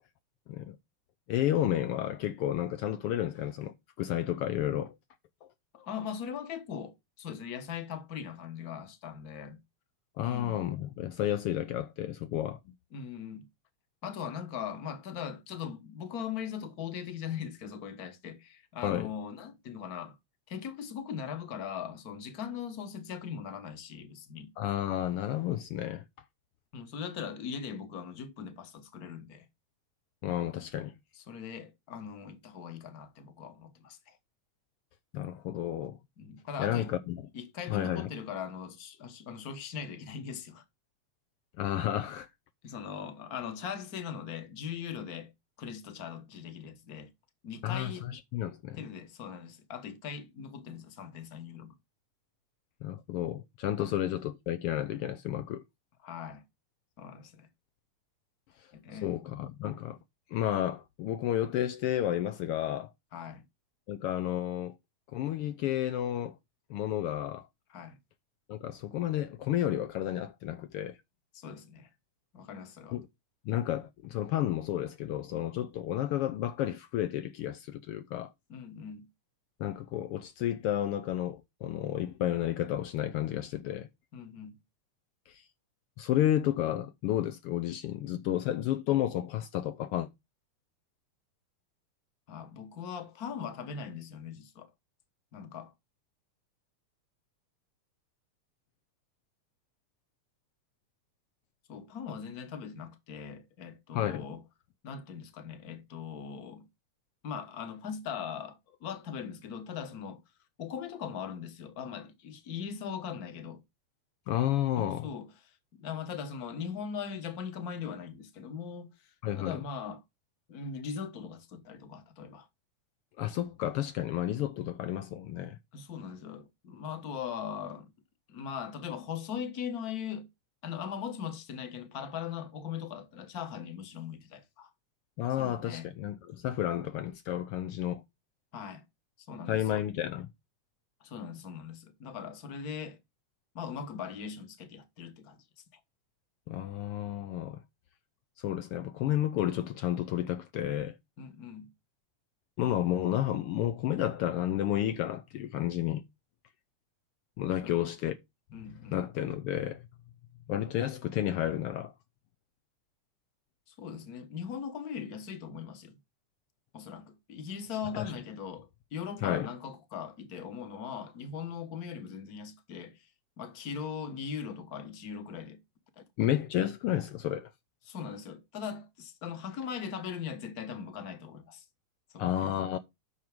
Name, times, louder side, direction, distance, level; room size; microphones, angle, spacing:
voice 1, 1.3-5.0 10.2-12.6 18.8-19.1 24.6-26.0 30.2-30.9 35.1-36.0 36.6-37.2 37.7-38.1 41.6-42.3 47.6-48.8 52.8-55.6 59.0-60.0 60.3-62.9 63.9-64.7 65.1-66.4 66.7-67.5 68.5-71.0 72.9-73.1 73.5-78.3 79.6-83.9 85.3-85.4 86.0-90.1 103.9-104.2 114.3-115.1 119.2-119.6 123.2-125.6 135.2-138.0 139.5-140.3 146.5-147.6 148.4-151.0 152.6-156.0 157.4-158.2 158.9-159.8 160.5-161.9 167.9-168.1 169.2-169.5 176.2-177.5 182.2-182.8, left 12 dB, 85° left, 1.3 m, -31 dB
voice 2, 5.7-9.6 10.2-10.6 12.9-13.5 14.0-20.2 20.5-24.5 26.7-29.5 31.1-34.2 36.2-36.9 37.3-40.6 42.6-45.3 45.6-47.1 47.4-48.1 48.8-51.8 53.8-53.9 56.0-56.4 57.0-57.5 58.7-59.2 63.1-63.4 67.7-68.0 71.3-71.9 72.3-73.0 78.5-79.1 84.1-84.6 92.3-94.7 95.3-95.7 101.7-104.4 104.8-106.7 107.2-110.2 110.6-113.6 114.8-120.0 120.5-122.5 125.7-127.9 128.3-130.3 130.6-134.7 135.4-135.9 138.5-138.8 139.2-139.8 141.0-143.0 143.5-145.4 151.2-151.7 157.6-157.8 158.5-159.0 163.7-166.0 166.7-173.1 173.4-175.6 176.0-176.3 177.8-181.6 182.1-182.6, left 7 dB, 45° left, 1.2 m, -40 dB
9.2 x 6.3 x 3.5 m
omnidirectional pair, 3.3 m